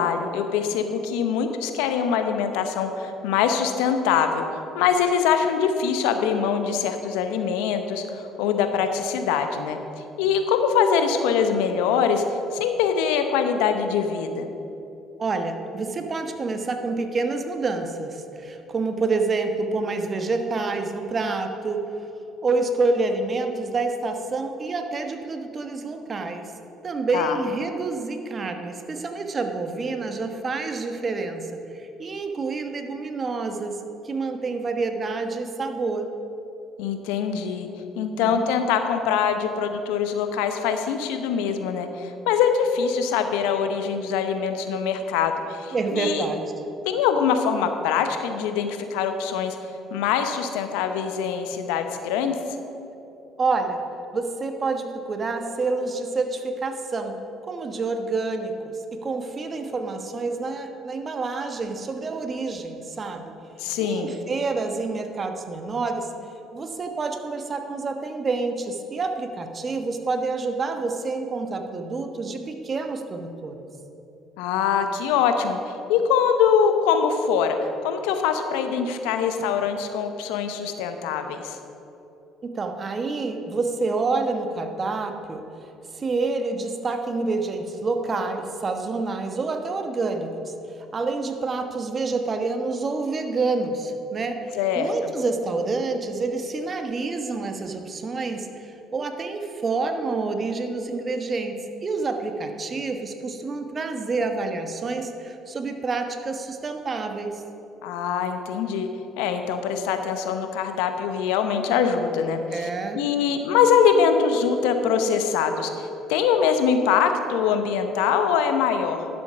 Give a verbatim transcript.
Eu percebo que muitos querem uma alimentação mais sustentável, mas eles acham difícil abrir mão de certos alimentos ou da praticidade, né? E como fazer escolhas melhores sem perder a qualidade de vida? Olha, você pode começar com pequenas mudanças, como por exemplo, pôr mais vegetais no prato, ou escolher alimentos da estação e até de produtores locais. Também Tá. reduzir carne, especialmente a bovina, já faz diferença. E incluir leguminosas, que mantém variedade e sabor. Entendi. Então, tentar comprar de produtores locais faz sentido mesmo, né? Mas é difícil saber a origem dos alimentos no mercado. É verdade. E tem alguma forma prática de identificar opções mais sustentáveis em cidades grandes? Olha, você pode procurar selos de certificação, como de orgânicos, e confira informações na, na embalagem sobre a origem, sabe? Em Sim. feiras e em mercados menores, você pode conversar com os atendentes e aplicativos podem ajudar você a encontrar produtos de pequenos produtores. Ah, que ótimo! E quando como fora? Como que eu faço para identificar restaurantes com opções sustentáveis? Então, aí você olha no cardápio se ele destaca ingredientes locais, sazonais ou até orgânicos, além de pratos vegetarianos ou veganos, né? Muitos Certo. restaurantes, eles sinalizam essas opções ou até informam a origem dos ingredientes. E os aplicativos costumam trazer avaliações sobre práticas sustentáveis. Ah, entendi. É, então prestar atenção no cardápio realmente ajuda, né? É. E mas alimentos ultraprocessados têm o mesmo impacto ambiental ou é maior?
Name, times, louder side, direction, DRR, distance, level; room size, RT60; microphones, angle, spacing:
voice 1, 0.0-9.8 10.2-12.2 12.5-14.5 27.1-27.4 36.8-37.7 38.0-46.3 46.8-49.6 49.9-52.4 63.6-64.1 74.4-75.6 75.9-77.6 77.8-81.6 94.6-95.1 107.8-108.9 109.2-112.7 112.9-119.1, left 7 dB, 80° left, 7 dB, 0.9 m, -23 dB
voice 2, 15.2-21.9 22.4-26.5 26.8-36.1 38.2-38.6 45.7-46.4 53.4-53.8 54.1-63.3 63.8-66.1 66.5-73.6 82.4-85.4 85.9-90.5 90.9-107.4 112.5-113.0, right 3 dB, 40° right, 6 dB, 1.2 m, -28 dB
11.5 x 7.5 x 6.1 m, 2.9 s
hypercardioid pair, 65°, 0 cm